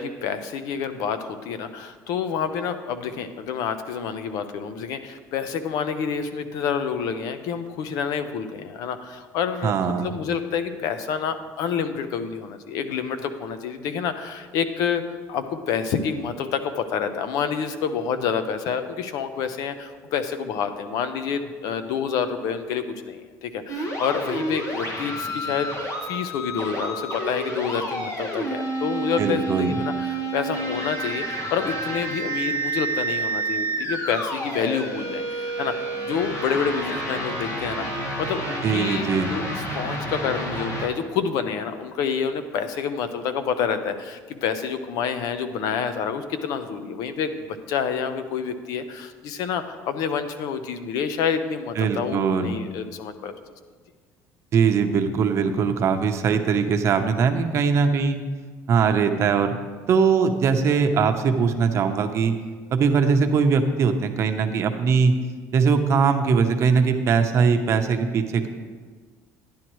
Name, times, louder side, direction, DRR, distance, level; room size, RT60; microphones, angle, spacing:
voice 1, 0.0-53.3, left 7 dB, 75° left, 10 dB, 0.7 m, -28 dB
voice 2, 9.6-10.1 29.2-29.8 38.6-39.3 51.8-52.6 54.5-58.2 58.7-59.6 59.9-62.4 62.7-65.1 65.5-68.5, right 5 dB, 45° right, 6 dB, 0.8 m, -21 dB
sound 1, 23.7-40.9, right 2 dB, 50° left, 1.8 m, -29 dB
11.5 x 10.5 x 3.1 m, 1.5 s
cardioid pair, 120°, 6 cm